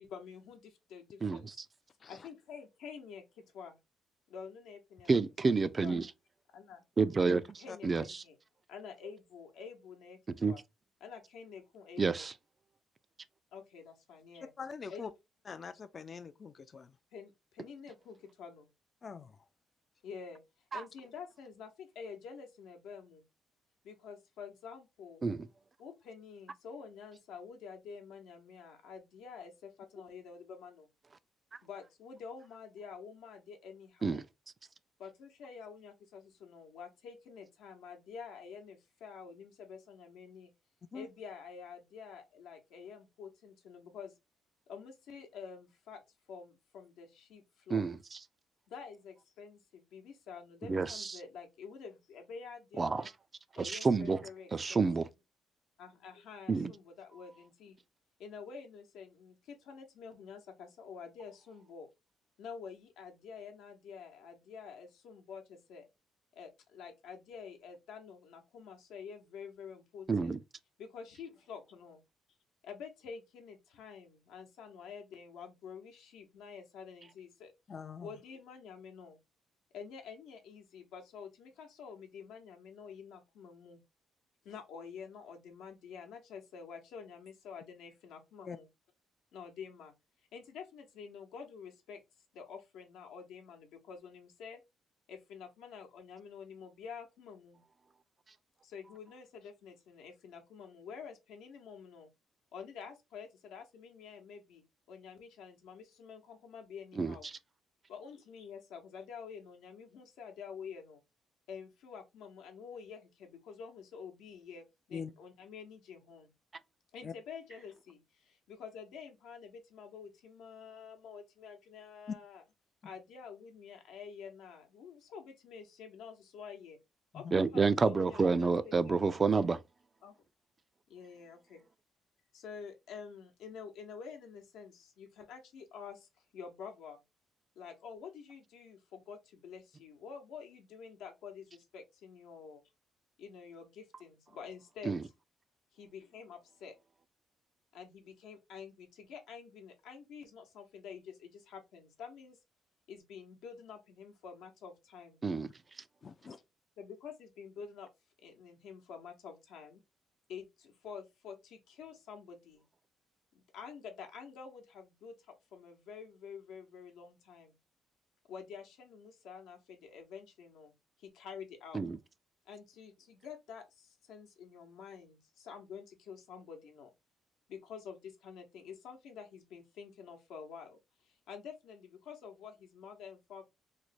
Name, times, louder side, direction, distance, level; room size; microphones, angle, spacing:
voice 1, 0.0-1.6 2.1-3.8 4.3-5.5 5.8-6.0 6.5-6.8 7.6-8.4 8.7-10.2 10.5-10.6 11.0-12.2 13.5-14.5 14.9-15.1 17.1-18.7 20.0-20.4 20.7-23.2 23.8-25.3 25.8-30.9 31.6-34.2 35.0-40.5 40.9-44.1 44.7-46.0 46.3-47.8 48.7-53.1 53.6-54.9 55.8-57.8 58.2-61.9 62.4-65.9 66.3-70.4 70.8-72.0 72.6-77.5 78.0-79.2 79.7-83.8 84.4-88.7 89.3-89.9 90.3-92.0 92.3-94.6 95.1-97.6 98.6-102.1 102.5-104.6 104.9-107.3 107.9-111.0 111.5-116.3 116.9-122.4 122.8-126.8 127.1-129.2 130.0-130.2 130.9-131.6 132.3-137.0 137.6-142.6 143.2-144.9 145.7-146.7 147.7-152.4 152.9-155.2 156.8-157.9 158.2-159.8 160.3-162.6 163.5-167.5 168.3-170.7 171.0-171.8 172.5-176.9 177.5-183.4, left 6 dB, 90° left, 0.8 m, -49 dB
voice 2, 1.2-1.5 5.1-6.1 7.0-8.2 10.4-10.5 12.0-12.3 20.7-20.8 25.2-25.4 34.0-34.2 47.7-48.0 50.7-51.1 52.8-53.0 53.6-54.2 54.5-55.1 56.5-56.7 70.1-70.4 107.0-107.3 127.3-129.6 144.8-145.0 155.2-155.5 171.7-172.0, right 4 dB, 35° right, 0.3 m, -29 dB
voice 3, 14.6-15.1 15.5-16.9 19.0-19.4 40.9-41.1 77.7-78.1 88.4-88.6 114.9-115.1 117.0-117.1 122.1-122.2 127.1-127.3 156.0-156.4, left 6 dB, 45° left, 0.3 m, -43 dB
3.1 x 2.1 x 4.0 m
cardioid pair, 90°, 0 cm